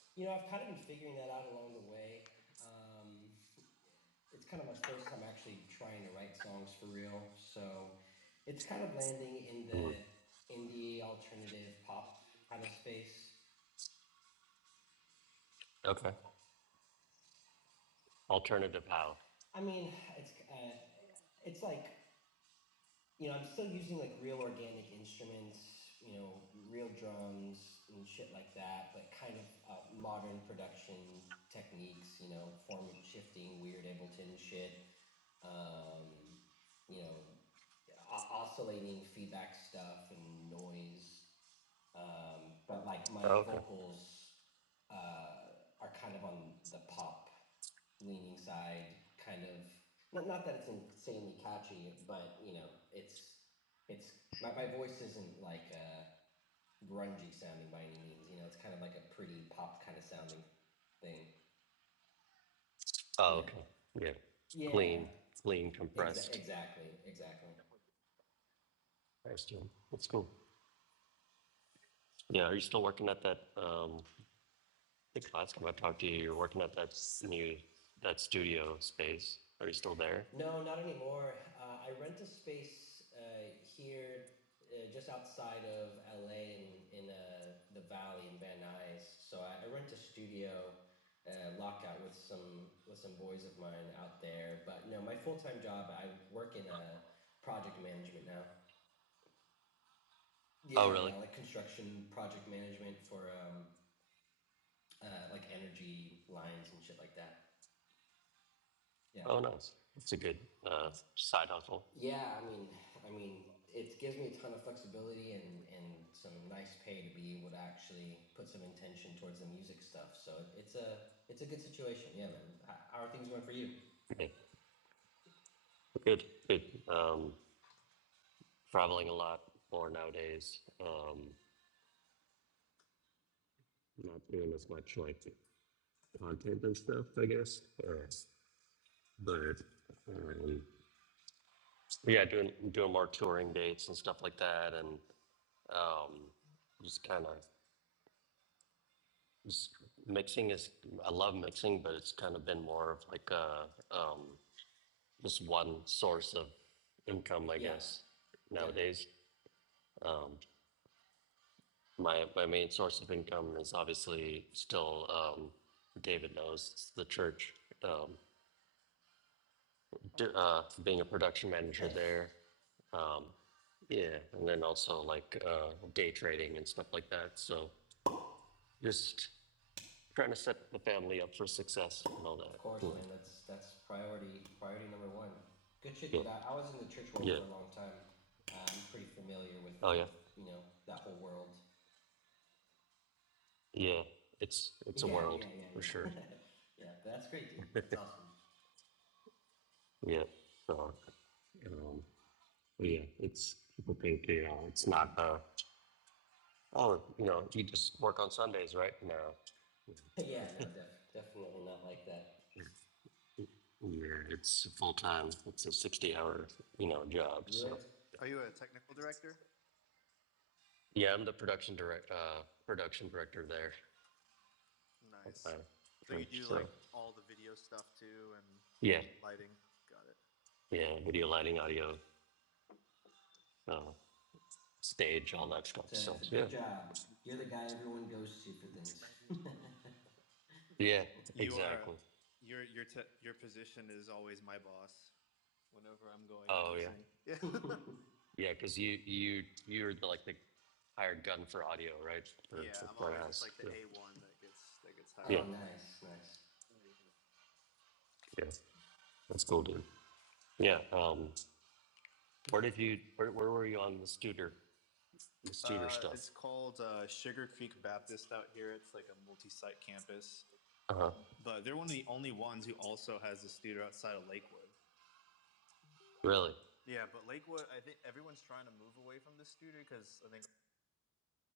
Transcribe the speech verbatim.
You know, I've kind of been figuring that out along the way. Um, it's kind of my first time actually trying to write songs for real, so it's kind of landing in the indie alternative pop kind of space. Okay. Alternative how? I mean, it's uh, it's like, you know, I'm still using like real organic instruments, you know, real drums and shit like that, but kind of uh, modern production techniques, you know, form shifting, weird Ableton shit, um, you know, oscillating feedback stuff and noise, um, but like my okay. vocals uh, are kind of on the pop leaning side, kind of, not, not that it's insanely catchy, but you know, it's, it's, my, my voice isn't like uh, grungy sounding by any means, you know, it's kind of like a pretty pop kind of sounding thing. Oh, yeah. Okay, yeah. yeah. Clean, clean, compressed. Exa exactly, exactly. Nice, Jim. That's cool. Yeah, are you still working at that, um, I think last time I talked to you, you're working at that new, that studio space. Are you still there? No, not anymore. Uh, I rent a space uh, here, uh, just outside of L A in, in uh, the Valley in Van Nuys. So I, I rent a studio, uh, lockout with some with some boys of mine out there. But no, my full-time job, I work in uh, project management now. Yeah, oh, really? Uh, like construction project management for um, uh, like energy lines and shit like that. Yeah. Oh, nice. It's a good uh, side hustle. Yeah, I mean, I mean, it gives me a ton of flexibility and, and some nice pay to be able to actually put some intention towards the music stuff. So it's a it's a good situation. Yeah, man. How are things going for you? Okay. Good, good. Um, traveling a lot more nowadays. Um, not doing as much like content and stuff, I guess. Uh, But um, yeah, doing doing more touring dates and stuff like that, and um, just kind of just mixing is. I love mixing, but it's kind of been more of like a um, just one source of income, I yeah. guess. Nowadays, um, my my main source of income is obviously still um, David knows it's the church. Um, Uh, being a production manager there, um, yeah, and then also like uh, day trading and stuff like that. So just trying to set the family up for success and all that. Of course, cool. man. That's that's priority priority number one. Good shit, dude. Yeah. I, I was in the church world yeah. for a long time. Uh, I'm pretty familiar with oh, yeah. you know that whole world. Yeah, it's it's yeah, a world yeah, yeah, for yeah. sure. Yeah, that's great, dude. That's awesome. Yeah, so um, yeah, it's people think you know it's not uh oh you know you just work on Sundays, right? No. Yeah, no, def definitely not like that. Yeah, it's full time. It's a sixty hour you know job. Yeah. So. Are you a technical director? Yeah, I'm the production direct uh, production director there. Nice. Uh, so you do so. like all the video stuff too and yeah lighting. Got it. Yeah, video, lighting, audio, uh, stage, all that stuff. So, good yeah. job. You're the guy everyone goes to for things. Yeah, you exactly. Are, your your te your position is always my boss. Whenever I'm going. Oh yeah. Yeah. Yeah, because you you you're the, like the hired gun for audio, right? For, yeah, for I'm always just like the yeah. A one that gets that gets hired. Yeah. Oh, nice, nice. Yeah. That's cool, dude. Yeah. Um, where did you? Where, where were you on the Studer? The Studer uh, stuff. It's called uh, Sugar Creek Baptist out here. It's like a multi-site campus. Uh huh. But they're one of the only ones who also has a Studer outside of Lakewood. Really? Yeah, but Lakewood. I think everyone's trying to move away from the Studer because I think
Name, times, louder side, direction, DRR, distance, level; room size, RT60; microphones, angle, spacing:
voice 1, 0.2-3.5 3.8-4.0 4.3-10.0 10.5-13.3 19.5-21.1 21.4-21.8 23.2-31.2 31.5-35.1 35.4-36.4 36.9-37.3 37.9-41.2 41.9-44.3 44.9-47.4 48.0-49.8 50.1-53.4 53.9-54.1 54.4-56.1 56.8-60.4 61.0-61.3 63.3-63.5 64.5-65.1 65.9-67.6 79.8-80.0 80.3-84.2 84.6-91.0 91.2-98.5 100.6-103.7 105.0-107.3 109.1-109.3 111.9-121.0 121.3-123.7 157.6-157.8 158.6-158.7 171.8-172.2 182.4-185.4 185.8-188.0 188.5-189.7 190.4-191.6 194.9-197.7 197.9-198.1 210.2-210.9 211.1-212.2 212.6-212.7 217.5-217.8 235.3-235.5 235.9-236.9 237.2-239.5 240.5-240.6 247.4-247.7 255.2-256.4, left 1 dB, 35° left, 2 dB, 1.2 m, -49 dB
voice 2, 4.8-5.2 12.6-12.7 54.3-54.7 110.8-111.0 127.6-127.8 146.5-146.6 218.2-219.4 225.0-225.5 226.1-226.6 226.9-228.6 229.2-229.6 229.9-230.1 232.7-232.8 233.0-233.4 237.4-237.5 241.3-241.9 242.4-245.1 245.7-247.8 252.5-255.4 258.2-258.4 262.4-262.5 265.5-270.4 271.2-274.7 275.8-276.3 276.9-280.5, left 8 dB, 65° left, 18 dB, 0.3 m, -49 dB
voice 3, 15.8-16.2 18.3-19.1 43.2-43.6 62.9-63.6 63.9-64.2 64.7-65.1 65.4-66.3 69.2-69.7 70.0-70.3 72.3-74.0 75.1-77.6 78.0-80.2 96.7-96.8 100.8-101.1 109.2-109.7 110.1-111.8 116.4-116.5 124.1-124.3 126.1-127.3 128.7-129.4 129.7-131.3 134.0-135.3 136.2-138.2 139.2-139.6 140.1-140.6 142.0-145.0 145.7-146.3 146.8-147.4 149.4-149.7 150.1-154.4 155.2-156.5 157.1-158.0 158.5-159.0 160.0-160.4 162.0-165.5 166.0-167.5 167.8-168.2 170.1-172.3 172.9-173.3 173.9-177.7 178.8-179.3 180.2-182.9 186.1-186.2 187.2-187.5 189.8-190.1 193.7-194.1 194.5-195.4 195.8-196.1 200.0-200.3 200.7-201.0 201.5-202.0 202.8-203.5 203.9-205.4 206.7-209.3 209.9-210.0 212.6-212.7 213.4-213.5 213.8-216.5 216.8-217.8 221.0-223.8 225.4-225.6 226.1-226.7 228.8-229.0 230.7-232.0 233.7-233.9 234.8-236.5 238.7-239.3 240.8-241.1 241.4-242.0 246.5-246.9 248.4-250.4 251.0-252.2 252.5-252.7 253.0-253.8 255.3-255.4 256.8-256.9 258.4-258.6 259.3-259.9 260.6-261.4 262.5-264.5 265.4-266.2 270.9-271.2 276.2-276.6, right 9 dB, 85° right, 18 dB, 0.3 m, -38 dB
sound 1, 175.3-190.5, right 3 dB, 60° right, 1.2 m, -53 dB
10.5 x 7.0 x 5.7 m, 0.74 s
head